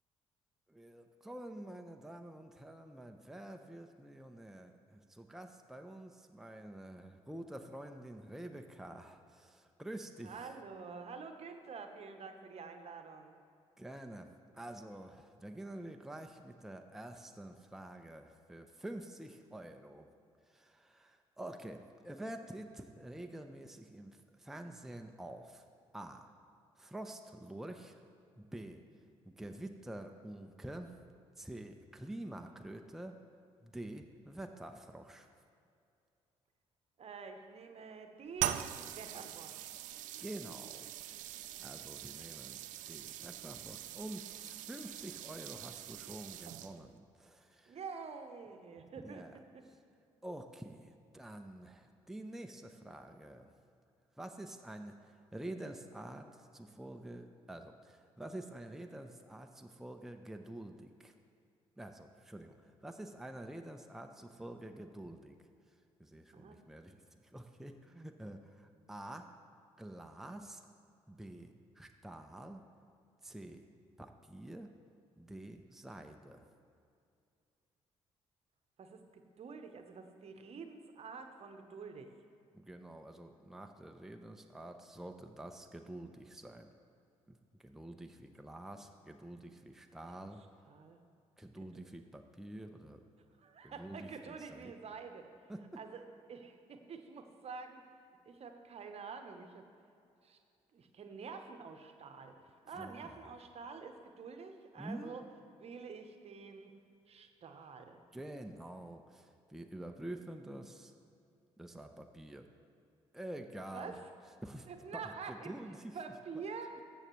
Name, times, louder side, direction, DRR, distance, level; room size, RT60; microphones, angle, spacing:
voice 1, 0.7-10.5 13.8-20.1 20.5-25.7 25.9-26.3 26.8-28.0 28.4-28.8 29.3-30.9 31.4-33.1 33.6-35.3 40.2-47.8 49.0-49.4 50.2-53.5 54.2-61.1 61.8-65.4 66.0-69.3 69.8-70.6 71.1-72.6 73.2-73.6 74.0-74.7 75.2-76.4 82.5-86.7 87.3-87.4 87.6-90.4 91.4-93.0 93.6-94.7 95.5-95.8 102.7-103.2 104.8-105.2 108.1-110.9 111.6-112.5 113.1-113.9 114.4-114.7 114.9-116.0 116.3-116.4, right 1 dB, 5° right, 5 dB, 0.6 m, -48 dB
voice 2, 10.2-13.3 37.0-39.8 47.7-49.6 66.3-66.6 78.8-82.1 90.2-90.3 90.7-91.0 91.7-91.8 93.4-95.3 95.8-96.0 96.3-97.8 98.3-99.7 100.2-100.4 100.7-102.4 102.6-105.2 105.6-106.7 107.1-108.0 113.7-114.0 114.7-116.8, right 5 dB, 50° right, 6 dB, 0.9 m, -47 dB
sound 1, 38.4-47.0, right 13 dB, 75° right, 0.4 m, -43 dB
14.0 x 7.2 x 3.1 m, 2.4 s
supercardioid pair, 55°, 13 cm